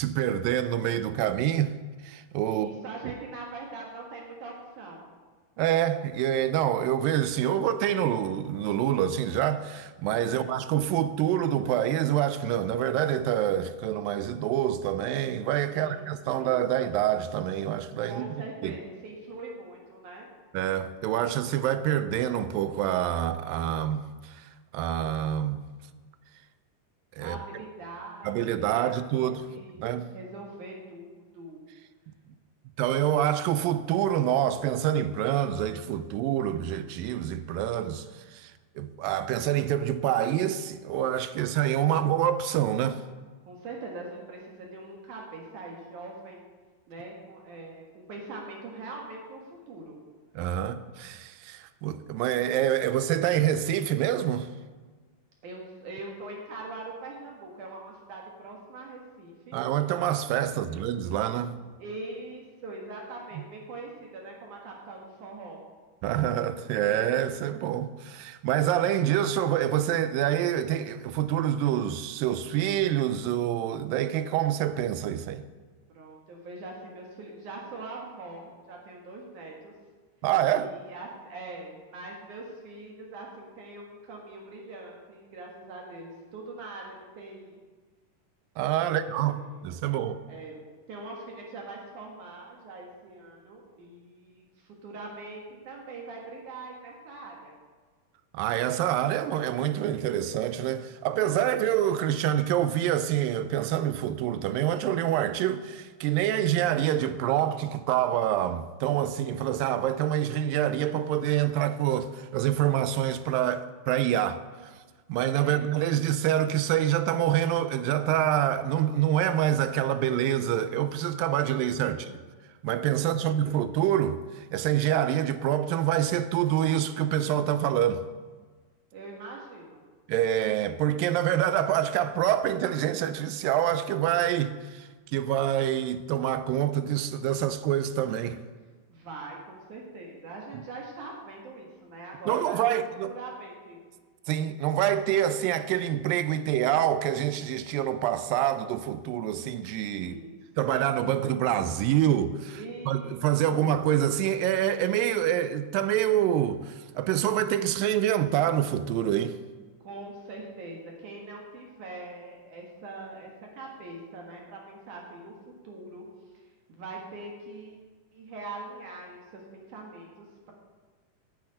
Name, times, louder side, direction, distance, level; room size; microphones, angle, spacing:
voice 1, 0.0-1.8 2.0-2.7 5.6-18.3 18.6-18.8 20.5-25.6 27.2-27.4 28.2-29.5 29.8-30.1 32.8-38.1 38.3-38.5 38.8-43.0 50.4-54.5 59.5-61.6 66.0-75.4 80.2-80.7 88.6-90.2 98.3-114.7 115.1-122.1 122.6-128.0 130.1-138.4 142.3-143.1 144.3-150.2 150.6-152.6 152.9-159.4, right 11 dB, 85° right, 2.3 m, -26 dB
voice 2, 2.5-5.0 10.3-10.5 15.7-16.5 18.1-20.3 27.2-31.6 43.5-46.4 46.9-50.0 55.4-59.6 61.8-65.6 75.9-79.7 80.5-87.6 88.7-89.6 90.3-90.6 90.9-97.6 115.4-115.7 121.9-122.1 122.9-123.6 128.9-129.8 138.9-142.6 143.0-143.8 150.0-150.4 152.5-153.2 153.5-153.7 159.8-166.1 166.3-167.8 168.1-170.5, right 3 dB, 65° right, 3.0 m, -42 dB
9.9 x 7.9 x 8.6 m
omnidirectional pair, 4.0 m